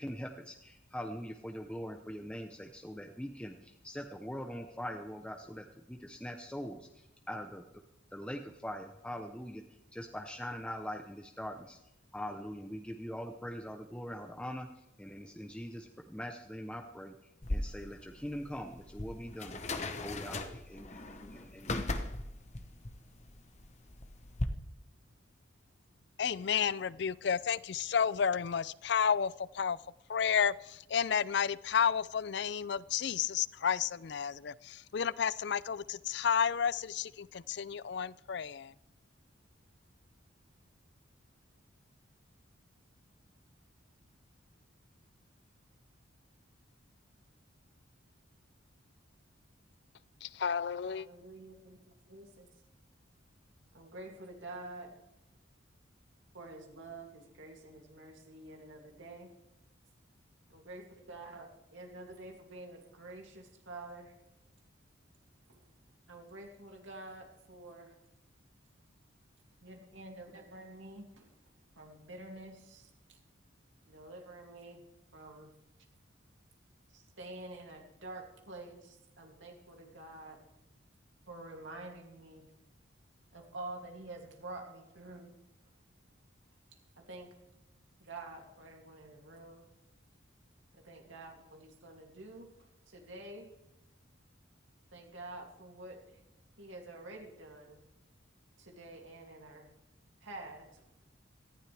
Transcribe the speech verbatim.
in heavens. Hallelujah, for your glory and for your name's sake, so that we can set the world on fire, Lord God, so that we can snatch souls out of the, the, the lake of fire. Hallelujah, just by shining our light in this darkness. Hallelujah. We give you all the praise, all the glory, all the honor. And it's in Jesus' matchless name I pray and say, let your kingdom come, let your will be done. Oh, yeah. Amen. Amen, Rebuka. Thank you so very much. Powerful, powerful prayer in that mighty, powerful name of Jesus Christ of Nazareth. We're going to pass the mic over to Tyra so that she can continue on praying. Hallelujah. I'm grateful to God for his love, his grace, and his mercy yet another day. I'm grateful to God yet another day for being a gracious Father. I'm grateful to God for yet again delivering me from bitterness, delivering me from staying in a dark place. I'm thankful to God for reminding me of all that he has brought me through. I thank God for everyone in the room. I thank God for what he's going to do today. Thank God for what he has already done today and in our past.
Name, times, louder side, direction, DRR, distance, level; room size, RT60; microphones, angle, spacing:
voice 1, 0.0-7.7 8.1-9.6 9.9-11.8 12.1-21.9, equal, 5° left, 3 dB, 0.8 m, -43 dB
sound 1, 17.4-24.5, left 2 dB, 35° left, 1.0 m, -39 dB
voice 2, 26.2-29.8 30.1-38.7 50.2-51.1, left 7 dB, 60° left, 20 dB, 0.4 m, -31 dB
voice 3, 50.9-52.5 53.7-54.9 56.3-59.3 60.5-64.1 65.5-65.6 66.1-67.9 69.6-71.4 71.8-73.2 73.9-74.8 75.1-75.5 76.9-80.4 81.3-82.5 83.3-85.3 87.0-87.4 88.0-89.7 90.7-93.5 94.9-96.2 96.6-97.8 98.6-99.7 100.2-100.9, right 2 dB, 75° right, 1 dB, 2.7 m, -48 dB
18.5 x 15.0 x 3.5 m, 0.91 s
head